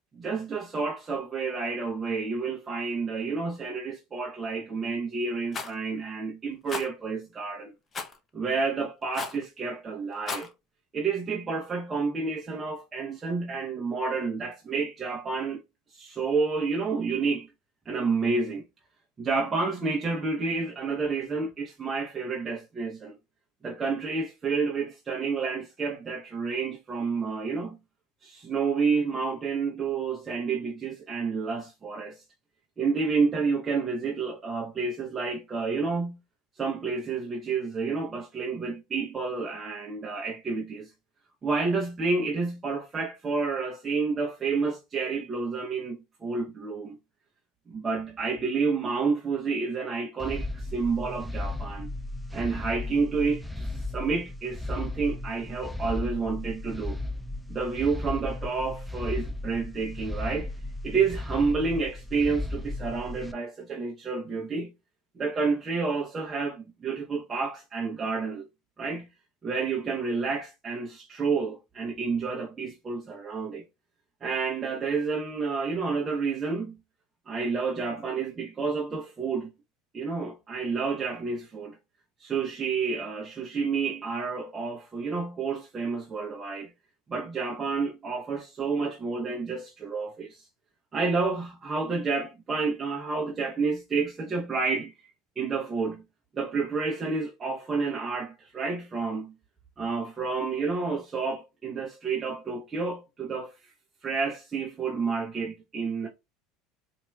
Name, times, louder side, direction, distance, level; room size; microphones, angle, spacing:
voice 1, 0.2-7.7 8.3-10.5 10.9-15.6 15.9-17.5 17.8-18.6 19.2-23.1 23.6-27.8 28.2-32.2 32.8-36.2 36.6-40.9 41.4-47.0 47.7-51.9 52.3-57.0 57.5-60.5 60.8-64.7 65.2-68.5 68.8-69.1 69.4-73.6 74.2-76.8 77.3-79.5 79.9-81.8 82.2-86.7 87.1-90.4 90.9-94.9 95.4-96.0 96.3-99.3 99.8-103.5 104.0-106.1, right 4 dB, 25° right, 0.9 m, -30 dB
Rattle, 5.5-5.7 6.7-6.9 7.9-8.2 9.1-9.4 10.1-10.5, left 5 dB, 30° left, 0.8 m, -34 dB
sound 1, 50.2-63.3, left 2 dB, ahead, 0.5 m, -35 dB
4.4 x 2.8 x 2.3 m
supercardioid pair, 95°, 0 cm